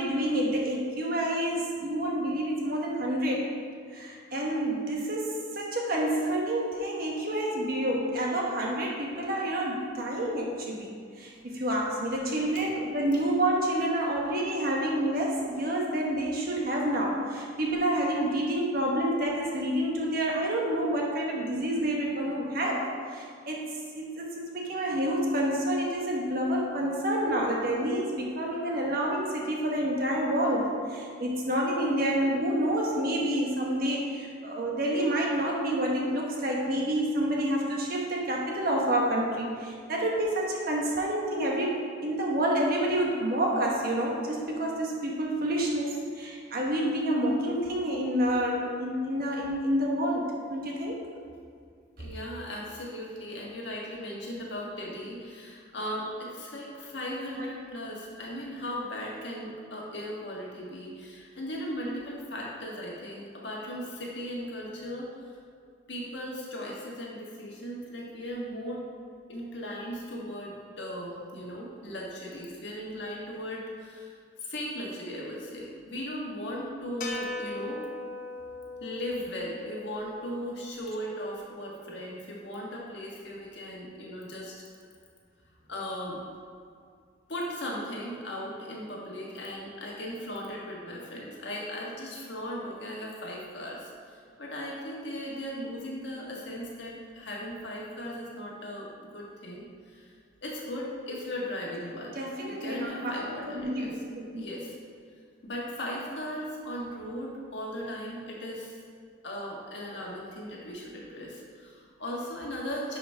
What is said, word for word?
doing it. The A Q I is, you won't believe, it's more than one hundred. And this is such a concerning thing. A Q I is below, above one hundred. People are, you know, dying actually. If you ask me, the children, the newborn children are already having less years than they should have now. People are having breathing problems that is leading to their, I don't know what kind of disease they will going to have. It's, it's, it's become a huge concern. It is a global concern now. The Delhi is becoming an alarming city for the entire world. It's not in India, and who knows, maybe someday uh, Delhi might not be what it looks like. Maybe somebody have to shift the capital of our country. That would be such a concerning thing. Every in the world, everybody would mock us, you know, just because these people foolishness. I will be a mocking thing in the in, in the in the world. Don't you think? Yeah, absolutely. And you rightly mentioned about Delhi. Um, it's like five hundred plus. I mean, how bad can uh, air quality be? And there are multiple factors, I think, apart from city and culture, people's choices and decisions. Like we are more inclined toward, uh, you know, luxuries. We are inclined toward fake luxury, I would say. We don't want to, you know, live well. We want to show it off to our friends. We want a place where we can, you know, just um, put something out in public and I can flaunt it with my friends. I, I just flaunt, okay, I have five cars. But I think they, they are losing the sense that having five cars is not a good thing. It's good if you're driving one. You Definitely can have five not. alternatives. Yes. But five cars on road all the time, it is uh, an alarming thing that we should address. Also, another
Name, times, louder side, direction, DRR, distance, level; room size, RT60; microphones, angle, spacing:
voice 1, 0.0-3.4 3.9-5.3 5.5-23.6 23.9-51.0 52.0-52.1 57.4-57.5 95.7-95.8 102.1-104.4, right 1 dB, 50° right, -2 dB, 1.3 m, -28 dB
voice 2, 12.2-12.7 52.0-65.3 65.9-68.8 69.3-74.1 74.4-77.9 78.8-84.6 85.7-86.2 87.3-100.1 100.4-102.2 102.5-104.0 104.3-104.7 105.4-108.8 109.2-113.0, equal, 60° left, -4 dB, 1.6 m, -37 dB
sound 1, 77.0-81.4, left 2 dB, 40° left, 0.9 m, -39 dB
11.0 x 5.2 x 3.6 m, 2.2 s
head